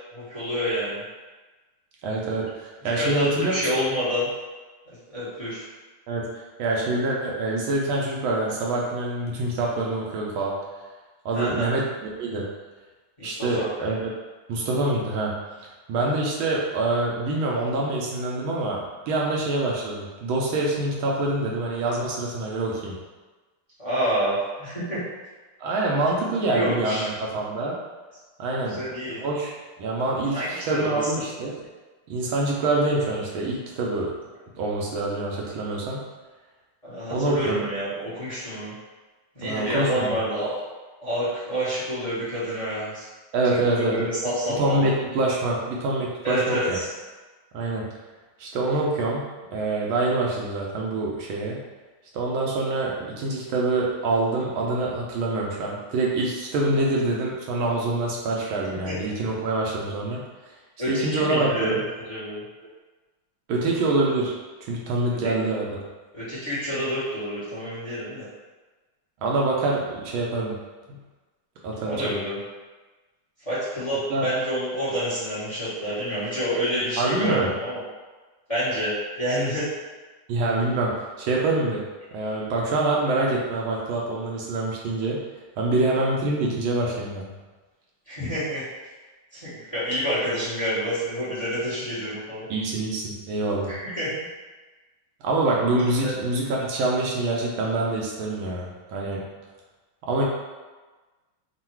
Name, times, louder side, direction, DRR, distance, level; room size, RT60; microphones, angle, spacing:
voice 1, 0.1-1.0 2.8-4.3 5.1-5.6 11.3-11.7 13.2-13.7 23.8-25.0 26.5-27.1 28.7-29.2 30.3-31.1 36.8-38.7 39.3-40.5 41.0-43.0 43.6-44.9 46.2-46.9 58.4-58.6 58.8-59.1 60.8-61.8 62.1-62.4 65.2-65.3 66.1-68.3 71.8-72.4 73.4-77.8 78.5-79.7 88.1-88.6 89.3-92.5 93.7-94.2 96.0-96.1, equal, 20° left, -11 dB, 0.9 m, -28 dB
voice 2, 2.0-3.5 6.1-6.3 6.6-10.5 11.2-11.9 12.2-12.4 13.2-14.0 14.5-15.4 15.9-22.9 25.6-27.8 28.4-28.8 29.2-29.5 29.8-31.7 32.1-34.1 34.5-36.0 37.1-37.5 39.4-40.2 43.3-44.1 44.6-46.8 47.5-47.9 48.4-49.2 49.5-51.6 52.1-60.2 60.9-61.8 63.5-64.3 64.6-65.7 69.2-70.5 71.6-72.2 74.1-74.3 77.0-77.5 80.3-80.9 81.2-81.8 82.1-85.2 85.6-87.3 92.5-93.7 95.2-99.2 100.1-100.2, right 2 dB, 75° right, -3 dB, 1.4 m, -25 dB
3.7 x 2.4 x 4.4 m, 1.3 s
omnidirectional pair, 2.4 m